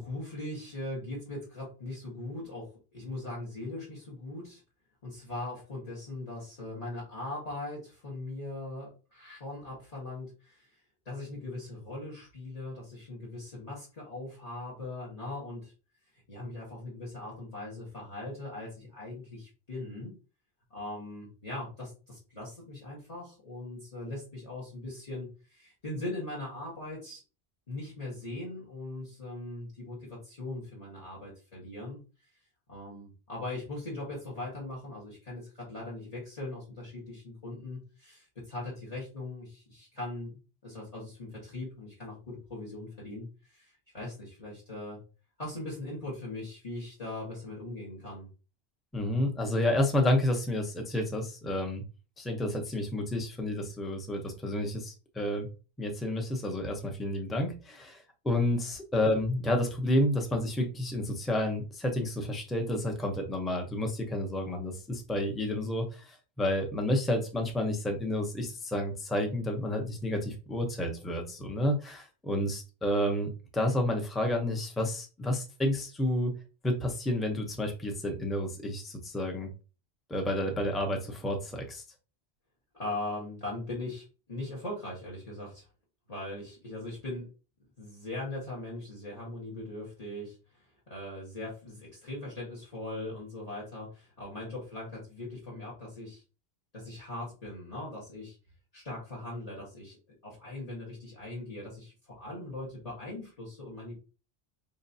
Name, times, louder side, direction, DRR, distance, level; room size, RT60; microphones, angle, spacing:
voice 1, 0.0-4.6 5.0-10.7 11.0-15.7 16.3-20.1 20.7-27.2 27.7-32.0 32.7-40.3 40.6-45.0 45.4-48.3 82.7-85.7 86.1-87.3 87.8-96.2 96.7-98.4 98.7-100.0 100.2-103.9, left 2 dB, 35° left, -4 dB, 1.5 m, -40 dB
voice 2, 48.9-51.8 52.2-55.5 55.8-76.3 76.6-79.5 80.1-81.8, left 1 dB, ahead, 2 dB, 0.6 m, -30 dB
5.1 x 2.6 x 2.7 m, 0.33 s
omnidirectional pair, 1.1 m